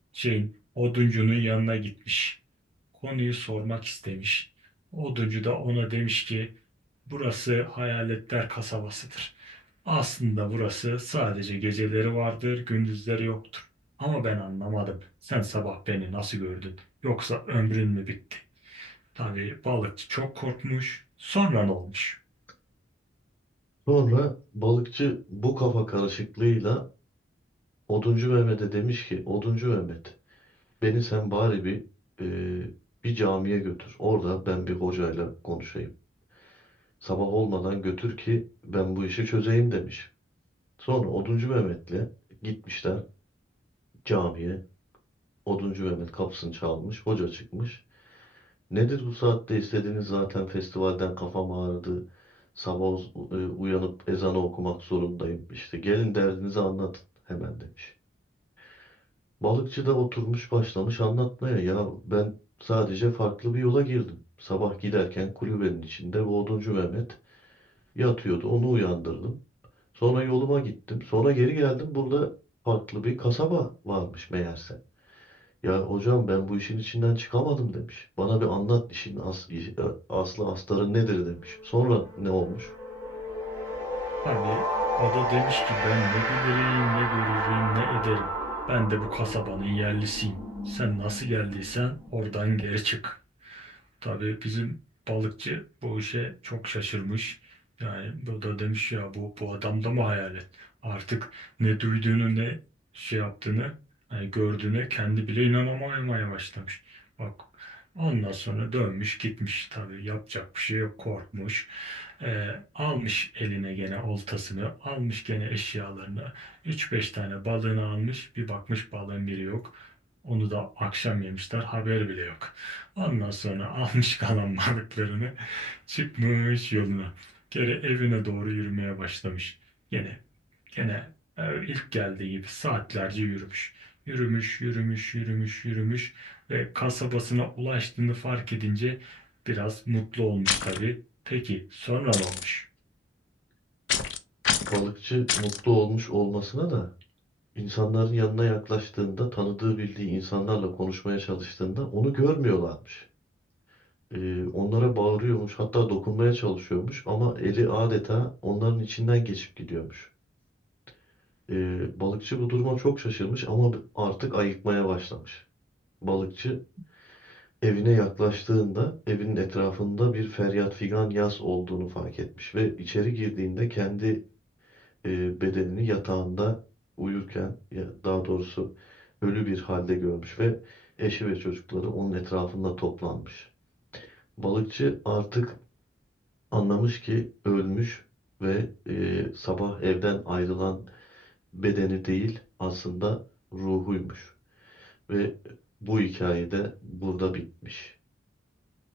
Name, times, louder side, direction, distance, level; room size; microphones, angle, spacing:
voice 1, 0.1-0.5 0.8-2.3 3.0-4.4 4.9-6.5 7.1-13.6 14.0-15.0 15.2-16.7 17.0-22.2 84.2-84.6 85.0-88.3 88.7-90.4 90.6-94.7 95.1-102.6 102.9-103.7 104.1-107.3 107.6-119.9 120.2-129.5 129.9-130.2 130.7-131.1 131.4-140.9 141.3-142.6, right 1 dB, 30° right, 0.5 m, -29 dB
voice 2, 23.9-26.8 27.9-30.0 30.8-31.8 32.2-32.7 33.0-35.9 37.0-40.1 40.8-42.0 42.4-43.0 44.0-44.6 45.5-47.8 48.1-48.3 48.7-52.0 52.6-56.9 57.3-57.9 58.6-58.9 59.4-62.3 62.6-67.0 68.0-69.4 69.9-72.3 72.6-74.8 75.2-75.4 75.6-82.7 144.7-146.9 147.6-153.0 154.1-160.1 161.5-165.4 166.0-166.6 167.0-174.2 175.0-176.5 177.0-183.5 183.9-184.1 184.4-185.5 186.5-188.0 188.4-191.3 191.5-193.2 193.5-194.3 194.7-195.3 195.8-197.9, right 1 dB, 10° left, 0.9 m, -27 dB
sound 1, 81.5-81.6 81.9-92.5, right 1 dB, 10° right, 1.2 m, -31 dB
sound 2, 140.4-140.8 142.1-142.4 143.9-144.2 144.4-144.8 145.3-145.6, left 8 dB, 80° left, 0.4 m, -27 dB
3.1 x 2.2 x 2.8 m
head